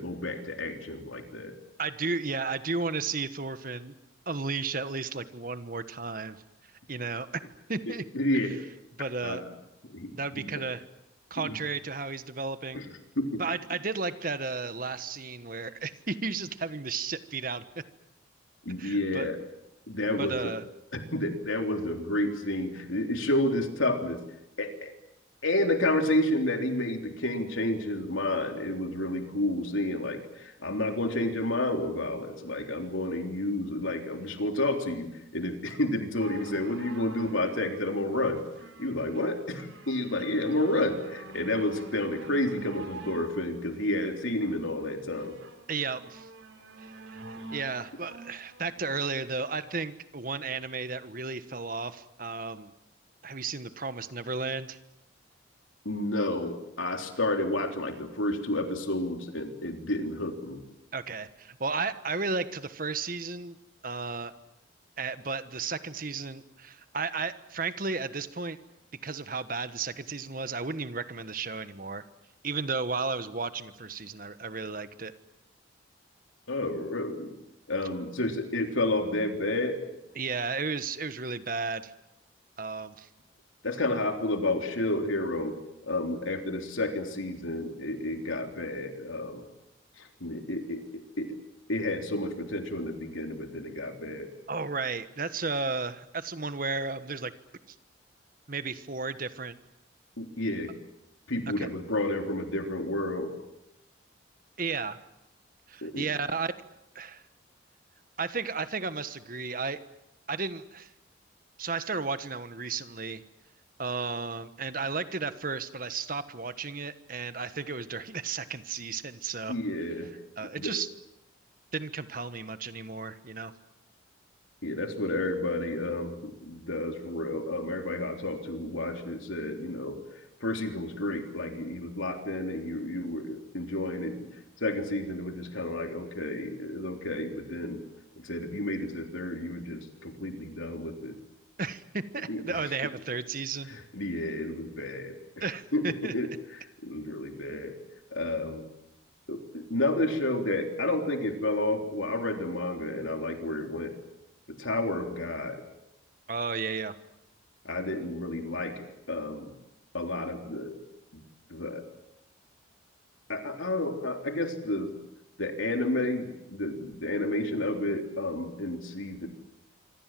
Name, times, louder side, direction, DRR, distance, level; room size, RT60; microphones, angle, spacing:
voice 1, 0.0-1.6 7.9-8.6 9.2-9.5 9.9-10.6 11.4-11.5 12.7-12.9 13.2-13.4 18.7-19.4 19.9-20.5 20.9-24.2 24.6-24.9 25.4-38.4 38.8-45.4 55.9-60.6 76.5-77.3 77.7-80.0 83.6-85.6 85.8-89.4 90.0-91.4 91.7-94.3 100.2-100.7 101.3-103.4 105.8-106.1 119.5-120.1 120.6-120.7 124.6-130.0 130.4-134.3 134.6-137.8 138.2-141.2 142.3-142.4 143.7-145.4 145.7-146.3 146.8-147.8 148.1-148.6 149.3-153.9 154.5-155.6 157.6-159.5 159.9-160.7 161.5-161.8 163.3-165.0 165.4-169.3, left 1 dB, 85° left, 4 dB, 3.7 m, -30 dB
voice 2, 1.8-3.9 4.3-6.4 6.9-7.3 7.7-8.0 8.3-8.4 9.0-9.4 10.1-10.8 11.3-12.8 13.4-17.6 18.8-19.3 20.2-20.6 45.7-46.3 46.8-52.7 53.2-54.8 60.9-63.6 63.8-64.3 65.0-68.6 69.0-72.0 72.4-75.1 80.1-81.9 82.6-83.1 94.5-97.3 98.5-99.6 101.6-101.7 104.6-105.0 105.7-106.5 106.9-107.2 108.2-109.8 110.3-110.9 111.6-113.2 113.8-119.5 120.4-120.9 121.7-123.5 141.6-143.7 145.4-146.1 156.3-156.9, right 4 dB, 45° right, 12 dB, 1.3 m, -33 dB
sound 1, 36.2-49.8 50.5-50.6, right 3 dB, 75° right, 4.2 m, -47 dB
26.0 x 25.5 x 7.7 m, 0.86 s
head